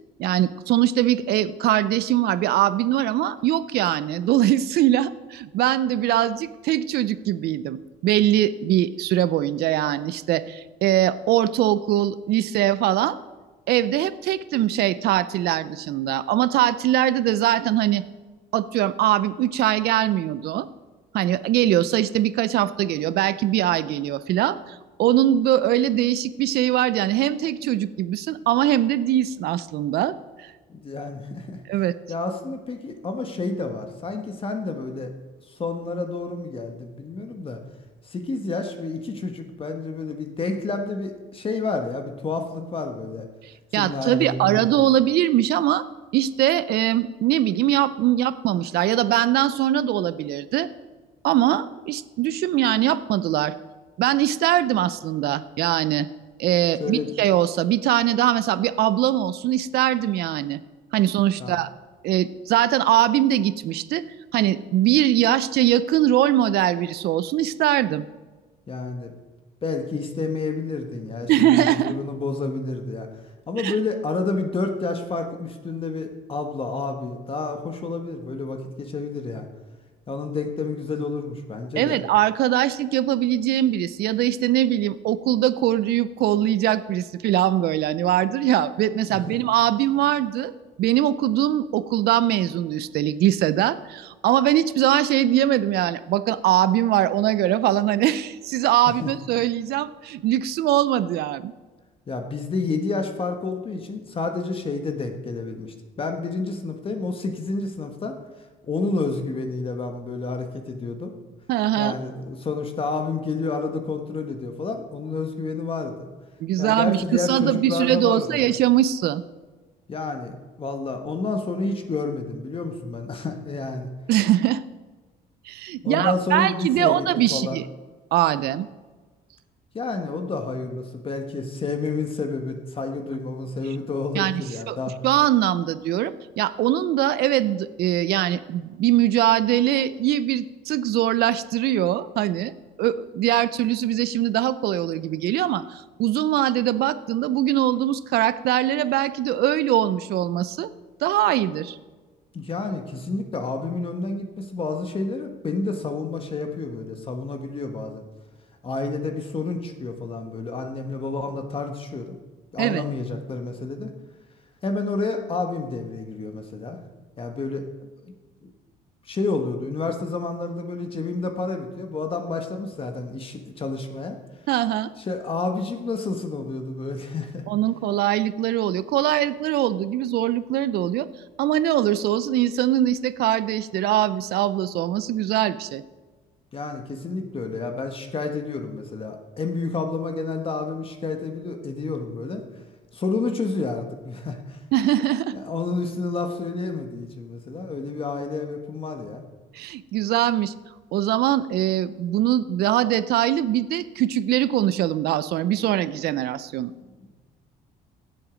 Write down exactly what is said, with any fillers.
Yani sonuçta bir ev, kardeşim var, bir abin var ama yok yani. Dolayısıyla ben de birazcık tek çocuk gibiydim. Belli bir süre boyunca yani işte e, ortaokul, lise falan evde hep tektim şey tatiller dışında. Ama tatillerde de zaten hani atıyorum abim üç ay gelmiyordu. Hani geliyorsa işte birkaç hafta geliyor, belki bir ay geliyor filan. Onun böyle öyle değişik bir şeyi vardı yani hem tek çocuk gibisin ama hem de değilsin aslında. Yani Evet. ya aslında peki ama şey de var. Sanki sen de böyle sonlara doğru mu geldin bilmiyorum da sekiz yaş ve iki çocuk bence böyle bir denklemde bir şey var ya, bir tuhaflık var böyle senin Ya tabii ailenin arada de. olabilirmiş ama işte e, ne bileyim yap, yapmamışlar ya da benden sonra da olabilirdi. Ama işte düşün yani yapmadılar. Ben isterdim aslında yani e, bir Şöyle şey olsa bir tane daha mesela bir ablam olsun isterdim yani. Hani sonuçta ha, e, zaten abim de gitmişti. Hani bir yaşça yakın rol model birisi olsun isterdim. yani belki istemeyebilirdin ya, şimdi huzurunu bozabilirdi ya. Ama böyle arada bir dört yaş farkı üstünde bir abla, abi daha hoş olabilir. Böyle vakit geçebilir ya. Ya onun denklemi güzel olurmuş bence Evet, de. arkadaşlık yapabileceğim birisi ya da işte ne bileyim okulda koruyup kollayacak birisi falan böyle hani vardır ya. Ve mesela benim abim vardı. Benim okuduğum okuldan mezundu üstelik liseden. Ama ben hiçbir zaman şey diyemedim yani. Bakın abim var ona göre falan hani size abime söyleyeceğim. Lüksüm olmadı yani. Ya bizde yedi yaş fark olduğu için sadece şeyde denk gelebilmiştik. Ben birinci sınıftayım, o sekizinci sınıfta onun özgüveniyle ben böyle hareket ediyordum. Hı hı. Yani sonuçta abim geliyor arada kontrol ediyor falan. Onun özgüveni vardı. Yani Güzelmiş. gerçi diğer Kısa da bir süre çocuklarda de olsa vardı. yaşamışsın. Yani valla ondan sonra hiç görmedim biliyor musun ben? Yani ondan Ya sonra belki de liseye o da bir gittik falan. şey Adem. Yani o da hayırlısı. Belki sevmemin sebebi, saygı duymamın sebebi de o Yani olabilir şu, yani. şu Daha anlamda diyorum. Ya onun da evet e, yani bir mücadeleyi bir tık zorlaştırıyor hani. Ö- Diğer türlüsü bize şimdi daha kolay olur gibi geliyor ama uzun vadede baktığında bugün olduğumuz karakterlere belki de öyle olmuş olması daha iyidir. yani kesinlikle abimin önden gitmesi bazı şeyleri beni de savunma şey yapıyor, böyle savunabiliyor bazen. Ailede bir sorun çıkıyor falan, böyle annemle babamla tartışıyorum. Evet. Anlamayacakları meselede. Hemen oraya abim devreye giriyor mesela. Yani böyle şey oluyordu. Üniversite zamanlarında böyle cebimde para bitiyor. Bu adam başlamış zaten iş çalışmaya. Hı hı. Şey, abicim nasılsın oluyordu böyle. Onun kolaylıkları oluyor. Kolaylıkları olduğu gibi zorlukları da oluyor. Ama ne olursa olsun insanın işte kardeşleri, abisi, ablası olması güzel bir şey. Yani kesinlikle öyle ya. Ben şikayet ediyorum mesela. En büyük ablama genelde abimi şikayet edili- ediyorum böyle. Sorunu çözüyor artık. Yani onun üstüne laf söyleyemediği için mesela. Öyle bir aile yapım var ya. Güzelmiş. O zaman e, bunu daha detaylı bir de küçükleri konuşalım daha sonra. Bir sonraki jenerasyonu.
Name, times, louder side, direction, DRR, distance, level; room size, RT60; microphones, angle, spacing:
voice 1, 0.2-13.2 13.7-18.0 18.5-20.7 21.1-24.6 25.0-30.1 31.7-31.9 43.7-45.8 46.1-50.7 51.2-53.5 54.0-56.1 56.4-60.6 60.9-61.7 62.0-64.0 64.3-68.0 71.3-71.9 73.6-73.8 81.8-90.5 90.8-101.5 111.5-111.9 116.4-119.2 124.1-124.6 125.5-127.6 128.1-128.7 134.1-134.4 134.7-134.8 135.0-142.5 142.8-150.7 151.0-151.8 162.6-162.8 174.5-174.9 177.5-181.1 181.4-185.8 194.7-195.3 199.6-200.5 200.9-206.7, right 13 dB, 70° right, 16 dB, 0.5 m, -22 dB
voice 2, 30.7-31.6 32.1-35.1 35.5-37.6 38.0-43.3 43.8-44.7 56.8-57.1 61.4-61.5 68.7-69.1 69.6-73.1 73.5-79.5 80.1-82.0 89.1-89.4 98.9-99.1 102.1-108.2 108.6-111.1 111.8-116.1 116.6-118.4 119.9-123.9 125.8-127.6 129.7-134.9 152.3-158.0 158.6-162.1 162.5-163.9 164.6-166.8 167.2-167.7 168.0-168.1 168.4-168.5 169.0-174.2 175.0-177.4 186.5-192.4 192.9-194.6 195.3-199.2 206.8-207.3, left 3 dB, 35° left, 6 dB, 1.3 m, -29 dB
16.0 x 7.9 x 5.1 m, 1.3 s
cardioid pair, 110°, 17 cm